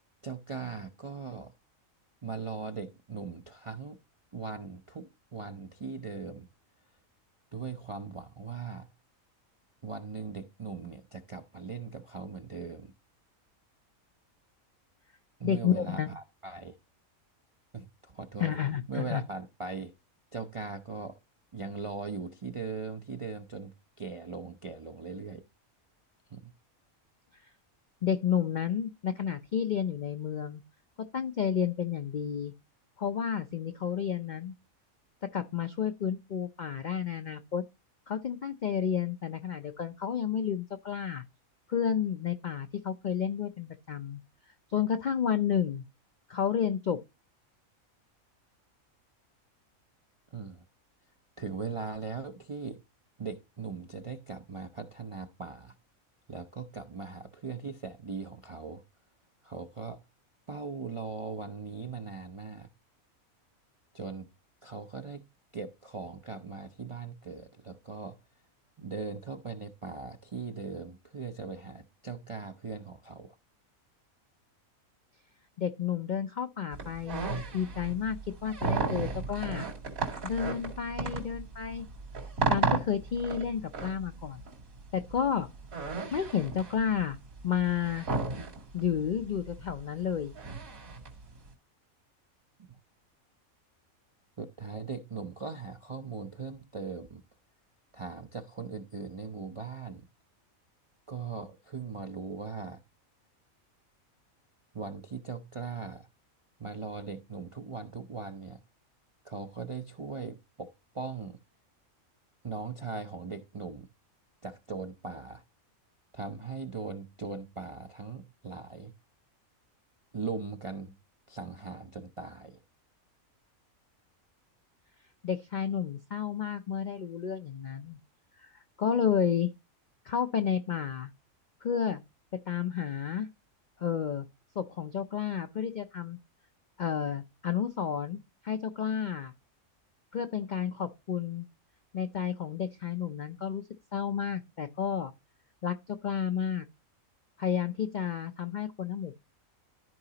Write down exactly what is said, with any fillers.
เจ้ากล้าก็มารอเด็กหนุ่มทั้งวันทุกวันที่เดิมด้วยความหวังว่าวันหนึ่งเด็กหนุ่มเนี่ยจะกลับมาเล่นกับเขาเหมือนเดิมเด็กเมื่อเวลาหนุ่มนะผ่านไปขอโทษอ่าอ่าเมื่อเวลาอ่าผ่านไปเจ้ากาก็ยังรออยู่ที่เดิมที่เดิมจนแก่ลงแก่ลงเรื่อยๆอืมเด็กหนุ่มนั้นในขณะที่เรียนอยู่ในเมืองก็ตั้งใจเรียนเป็นอย่างดีเพราะว่าสิ่งที่เขาเรียนนั้นจะกลับมาช่วยฟื้นฟูป่าได้ในอนาคตเขาจึงตั้งใจเรียนแต่ในขณะเดียวกันเขาก็ยังไม่ลืมเจ้ากล้าเพื่อนในป่าที่เขาเคยเล่นด้วยเป็นประจำจนกระทั่งวันหนึ่งเขาเรียนจบอืมถึงเวลาแล้วที่เด็กหนุ่มจะได้กลับมาพัฒนาป่าแล้วก็กลับมาหาเพื่อนที่แสนดีของเขาเขาก็เฝ้ารอวันนี้มานานมาก จนเขาก็ได้เก็บของกลับมาที่บ้านเกิดแล้วก็เดินเข้าไปในป่าที่เดิมเพื่อจะไปหาเจ้ากาเพื่อนของเขาเด็กหนุ่มเดินเข้าป่าไปดีใจมากคิดว่าจะได้เจอเจ้ากล้าเดินไปเดินไปตามที่เคยที่เล่นกับกล้ามาก่อนแต่ก็ไม่เห็นเจ้ากล้ามาหรืออยู่แถวๆนั้นเลยสุดท้ายเด็กหนุ่มก็หาข้อมูลเพิ่มเติมถามจากคนอื่นๆในหมู่บ้านก็เพิ่งมารู้ว่าวันที่เจ้ากล้ามารอเด็กหนุ่มทุกวันทุกวันเนี่ยเขาก็ได้ช่วยปกป้องน้องชายของเด็กหนุ่มจากโจรป่าทำให้โดนโจรป่าทั้งหลายลุมกันสังหารจนตายเด็กชายหนุ่มเศร้ามากเมื่อได้รู้เรื่องอย่างนั้นก็เลยเข้าไปในป่าเพื่อไปตามหาเอ่อศพของเจ้ากล้าเพื่อที่จะทำเอ่ออนุสรณ์ให้เจ้ากล้าเพื่อเป็นการขอบคุณในใจของเด็กชายหนุ่มนั้นก็รู้สึกเศร้ามากแต่ก็รักเจ้ากล้ามากพยายามที่จะทำให้คนทั้งหมู่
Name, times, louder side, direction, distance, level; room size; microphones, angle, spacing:
voice 1, 0.2-1.5 2.2-4.0 4.3-6.5 7.5-8.9 9.8-12.9 15.4-16.8 17.7-18.5 18.9-19.9 20.3-21.2 21.5-25.4 26.3-26.5 50.3-50.6 51.4-52.8 53.2-55.7 56.3-58.8 59.4-60.0 60.5-62.7 63.9-64.3 64.6-65.3 65.5-68.2 68.8-73.4 92.7-92.8 94.4-97.2 97.9-100.0 101.1-102.8 104.7-106.1 106.6-108.6 109.2-111.4 112.4-113.9 114.4-115.4 116.1-118.9 120.1-120.9 121.3-122.6, right 5 dB, 55° right, 0.3 m, -39 dB
voice 2, 15.4-16.1 18.4-19.2 28.0-30.6 31.1-32.5 33.0-34.5 35.3-37.6 38.1-41.2 41.7-44.2 44.7-45.8 46.3-47.0 75.6-77.3 77.5-79.7 80.2-81.9 82.5-84.4 84.9-85.5 86.1-87.2 87.4-88.1 88.7-90.3 125.2-128.0 128.4-128.5 128.8-129.5 130.1-131.1 131.6-132.0 132.5-133.3 133.8-134.3 134.6-136.2 136.8-139.3 140.1-141.5 141.9-143.6 143.9-145.1 145.6-146.7 147.4-149.1, left 8 dB, 70° left, 0.4 m, -31 dB
sound 1, 76.7-91.5, right 4 dB, 75° right, 2.9 m, -34 dB
13.5 x 4.9 x 2.8 m
omnidirectional pair, 1.4 m